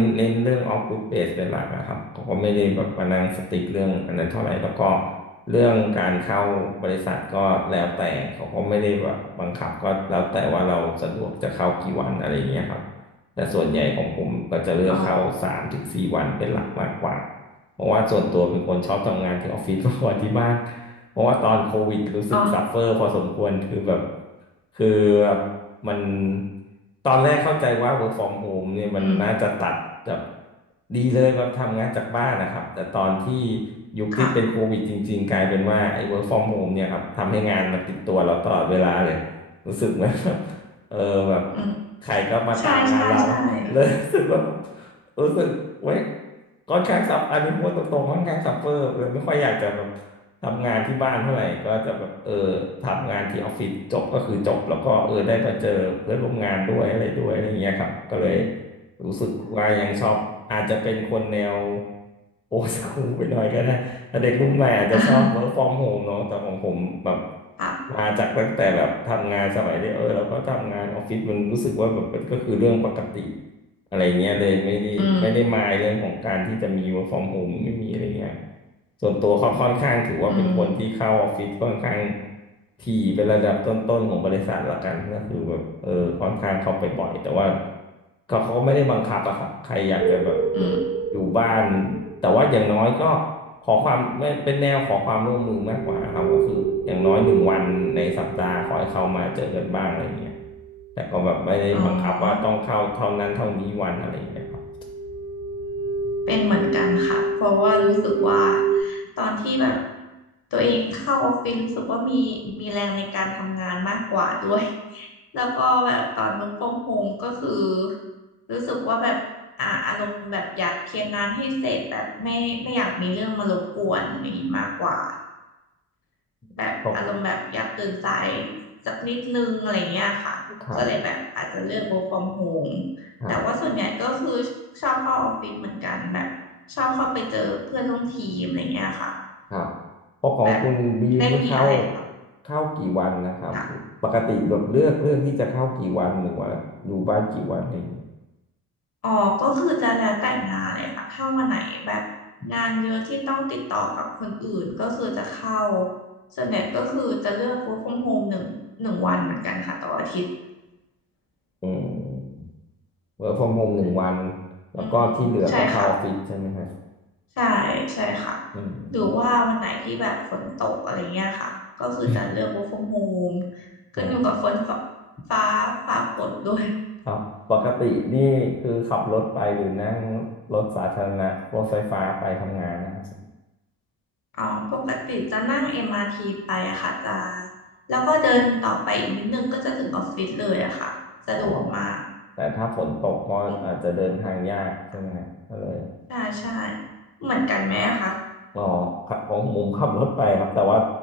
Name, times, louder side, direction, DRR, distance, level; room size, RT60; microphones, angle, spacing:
voice 1, 0.0-5.0 5.5-12.8 13.4-17.2 17.8-24.0 24.8-25.4 25.8-26.4 27.0-29.7 30.1-30.2 30.9-33.6 33.9-39.2 39.6-40.6 40.9-41.4 42.0-43.4 43.7-44.9 45.2-46.0 46.7-49.9 50.4-58.5 59.0-61.8 62.5-67.2 67.9-73.3 73.9-78.3 79.0-82.1 82.8-87.6 88.3-90.4 91.1-93.2 93.6-100.3 101.0-104.4 126.8-127.0 130.7-130.8 133.2-133.4 139.5-139.7 140.2-141.9 142.4-146.6 146.8-148.0 161.6-162.4 163.2-164.3 164.7-166.7 168.5-169.1 172.1-172.2 174.0-174.2 177.1-177.2 177.5-183.0 191.4-191.8 192.4-195.9 198.5-200.8, left 2 dB, 15° left, 1 dB, 0.4 m, -23 dB
voice 2, 42.6-43.8 64.9-65.3 67.6-67.7 75.0-75.4 80.3-80.7 90.5-90.8 101.7-102.4 106.3-109.8 110.5-115.1 115.3-118.0 118.5-119.2 119.6-125.1 126.6-128.5 128.8-130.4 130.7-134.5 134.7-136.3 136.7-139.1 140.4-140.6 141.1-141.8 143.5-143.6 149.0-152.0 152.4-155.9 156.4-158.5 158.8-160.2 164.8-165.0 165.5-165.9 167.4-168.4 168.9-171.5 171.8-173.7 173.9-174.8 175.3-176.7 184.4-187.5 187.9-191.0 191.3-192.0 196.1-196.7 197.2-198.2, left 2 dB, 60° left, 1 dB, 0.8 m, -24 dB
sound 1, 90.0-92.4 95.2-100.8 101.7-101.8 102.1-102.3 102.9-103.0 103.2-103.4 103.6-108.8, right 6 dB, 75° right, 0.8 m, -25 dB
2.7 x 2.3 x 3.1 m, 0.99 s
supercardioid pair, 60°, 40 cm